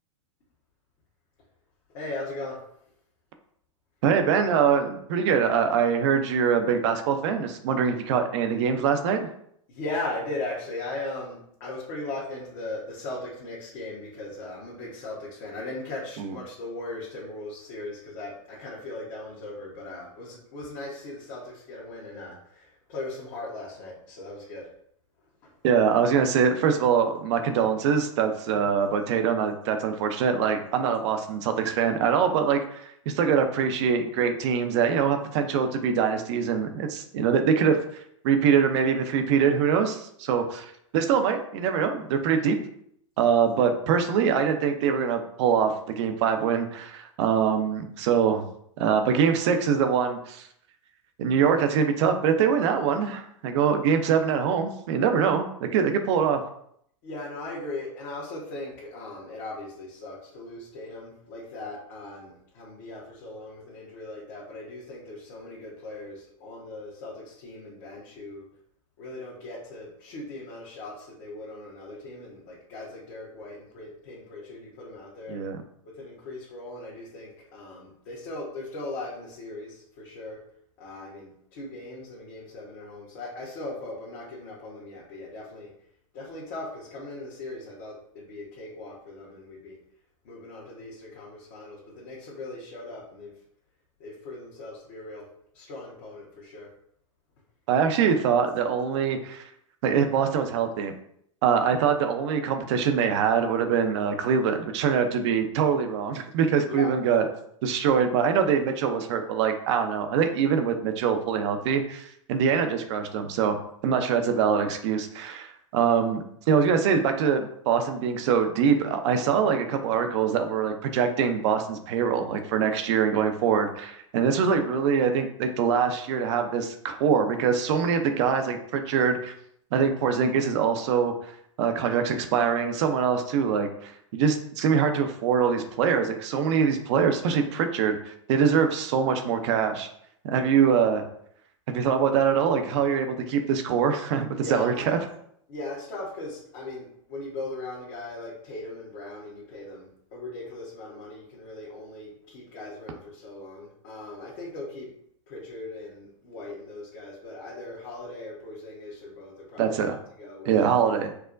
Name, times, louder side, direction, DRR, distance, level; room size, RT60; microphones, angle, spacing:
voice 1, 1.9-2.6 9.7-24.7 25.4-25.5 28.5-28.6 40.3-40.4 43.2-43.3 57.0-68.5 69.0-75.4 75.8-80.4 80.8-85.7 86.1-89.8 90.2-93.4 94.0-95.3 95.5-96.7 106.7-106.9 144.4-144.9 145.5-154.9 155.3-159.8 160.2-160.5, left 2 dB, 50° left, -6 dB, 1.1 m, -38 dB
voice 2, 4.0-9.3 16.2-16.3 25.6-37.8 38.2-42.6 43.2-48.5 48.8-50.5 51.2-56.4 75.3-75.6 97.7-99.4 99.8-100.9 101.4-107.3 107.6-113.6 113.8-129.3 129.7-131.1 131.6-139.9 140.2-141.0 141.7-145.0 159.6-160.0 160.5-161.1, right 7 dB, 55° right, 7 dB, 0.5 m, -24 dB
4.5 x 2.1 x 2.5 m, 0.69 s
hypercardioid pair, 115°, 17 cm